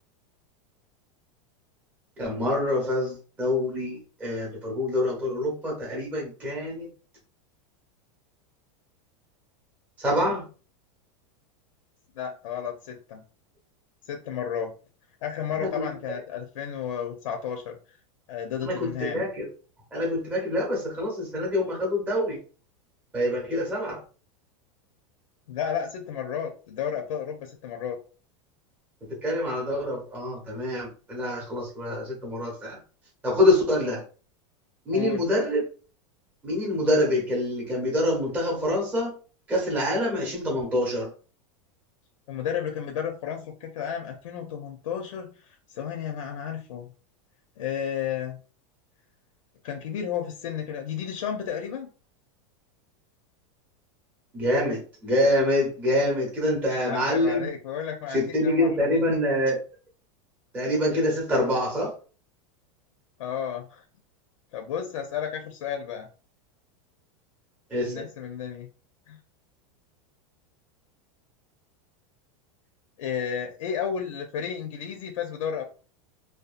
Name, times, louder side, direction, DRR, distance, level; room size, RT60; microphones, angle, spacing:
voice 1, 2.2-6.9 10.0-10.4 15.6-15.8 18.6-19.5 19.9-22.4 23.1-24.0 29.2-32.8 33.2-34.0 34.9-35.7 36.4-39.2 39.5-41.1 54.3-57.5 58.1-59.6 60.5-61.9 67.7-68.1, left 1 dB, 10° right, -3 dB, 0.8 m, -26 dB
voice 2, 12.1-13.2 14.1-14.7 15.2-17.7 18.3-19.3 25.5-28.0 34.9-35.2 42.3-46.9 47.6-48.4 49.6-51.9 56.8-59.0 63.2-63.8 64.5-66.1 67.8-68.7 69.1-69.2 73.0-75.6, left 8 dB, 85° left, 4 dB, 0.6 m, -32 dB
2.7 x 2.2 x 2.4 m, 0.37 s
supercardioid pair, 175°, 17 cm